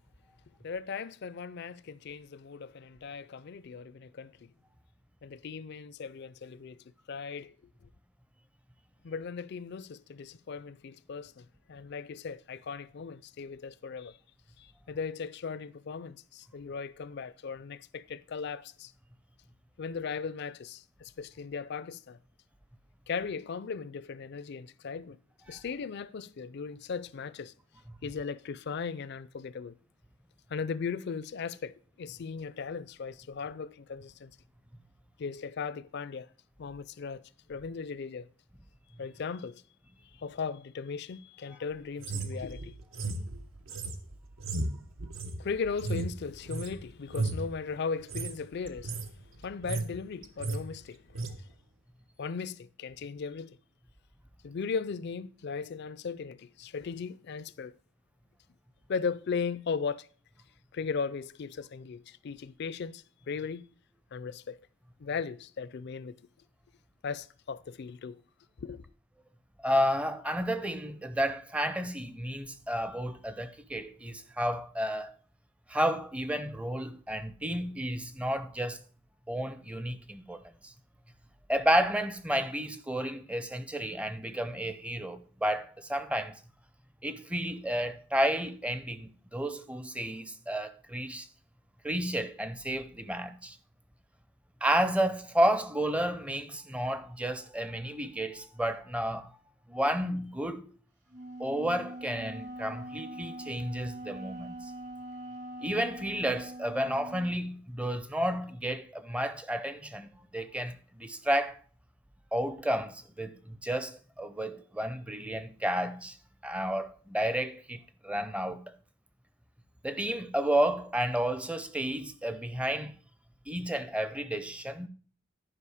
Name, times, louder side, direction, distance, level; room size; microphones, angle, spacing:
voice 1, 0.6-4.5 5.2-7.5 9.0-14.2 14.6-18.9 19.8-22.2 23.1-25.2 25.5-27.5 28.0-29.8 30.5-34.3 35.2-36.3 36.6-37.2 37.5-38.3 39.0-39.5 40.2-42.8 45.4-51.2 52.2-53.6 54.4-57.7 58.9-60.1 60.7-63.7 64.1-64.6 65.0-66.2 67.0-68.2 68.6-68.8, left 5 dB, 55° left, 0.4 m, -37 dB
sound 1, 42.0-46.8 47.1-47.5 48.0-48.3 48.7-49.1 49.4-50.0 50.2-50.6 51.1-51.4, right 2 dB, 75° right, 0.9 m, -34 dB
voice 2, 69.6-75.2 75.7-78.8 79.3-80.7 81.5-86.3 87.0-91.3 91.8-93.6 94.6-99.3 99.7-100.8 101.4-104.7 105.6-111.6 112.3-116.2 116.4-118.6 119.8-122.9 123.5-124.9, equal, 5° right, 0.5 m, -31 dB
Wind instrument woodwind instrument, 101.1-107.4, right 1 dB, 55° right, 3.0 m, -43 dB
11.0 x 5.1 x 4.9 m
head